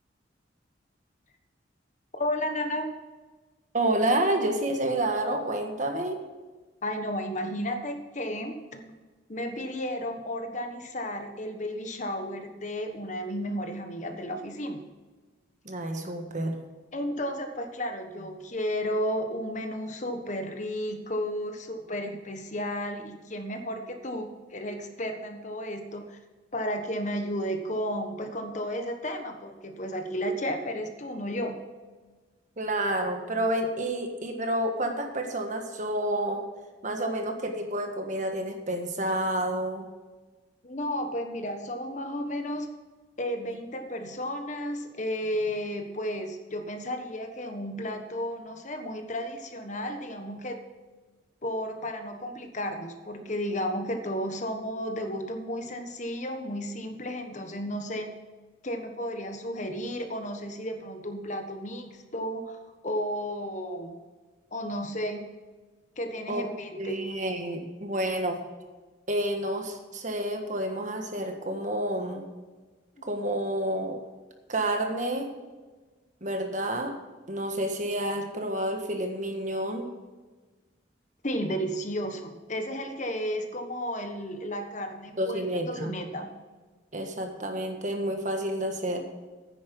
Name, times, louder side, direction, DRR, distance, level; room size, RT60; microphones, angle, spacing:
voice 1, 2.1-3.0 6.8-8.9 9.3-14.8 16.9-26.2 26.5-31.6 40.6-42.7 43.2-50.5 51.4-58.1 58.6-62.6 62.8-64.0 64.5-65.3 66.0-67.0 73.0-73.1 81.2-86.3, equal, 40° left, 5 dB, 1.3 m, -33 dB
voice 2, 3.7-6.2 15.6-16.6 32.6-36.5 36.8-39.9 66.3-66.5 66.8-68.4 69.1-72.3 73.0-74.0 74.5-75.3 76.2-77.0 77.3-79.9 85.2-86.0 86.9-89.0, right 1 dB, 40° right, 4 dB, 1.6 m, -29 dB
9.8 x 9.8 x 5.3 m, 1.3 s
head